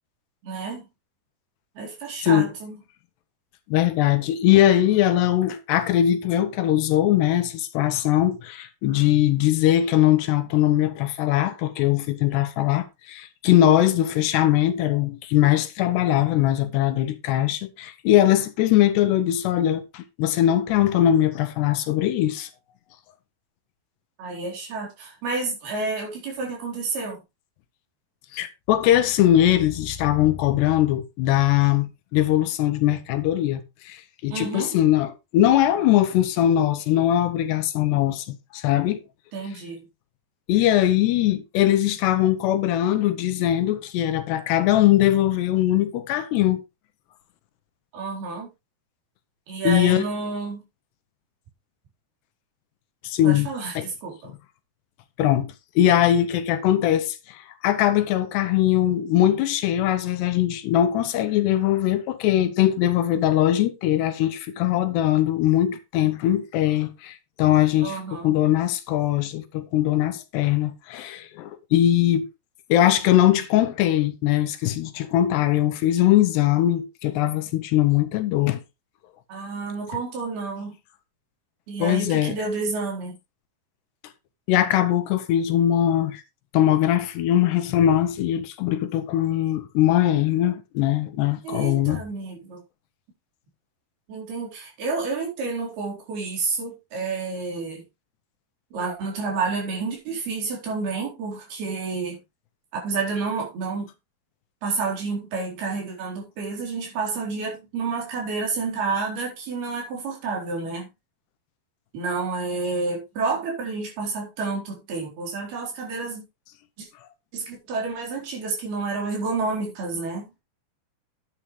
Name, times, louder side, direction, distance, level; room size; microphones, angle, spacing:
voice 1, 0.4-0.8 1.8-2.8 24.2-27.2 34.3-34.7 39.3-39.9 47.9-48.5 49.5-50.6 53.2-54.3 67.8-68.4 79.3-80.7 81.7-83.2 91.4-92.6 94.1-97.8 98.7-102.2 102.7-103.9 104.6-110.9 111.9-116.2 116.8-116.9 117.3-120.3, right 4 dB, 60° right, 5.9 m, -30 dB
voice 2, 3.7-22.5 28.3-39.0 40.5-46.6 49.6-50.0 53.0-53.5 53.8-53.9 55.2-72.3 72.7-78.6 81.8-82.3 84.5-86.2 86.5-92.0, left 12 dB, 75° left, 3.0 m, -21 dB
10.0 x 9.7 x 3.2 m
omnidirectional pair, 5.0 m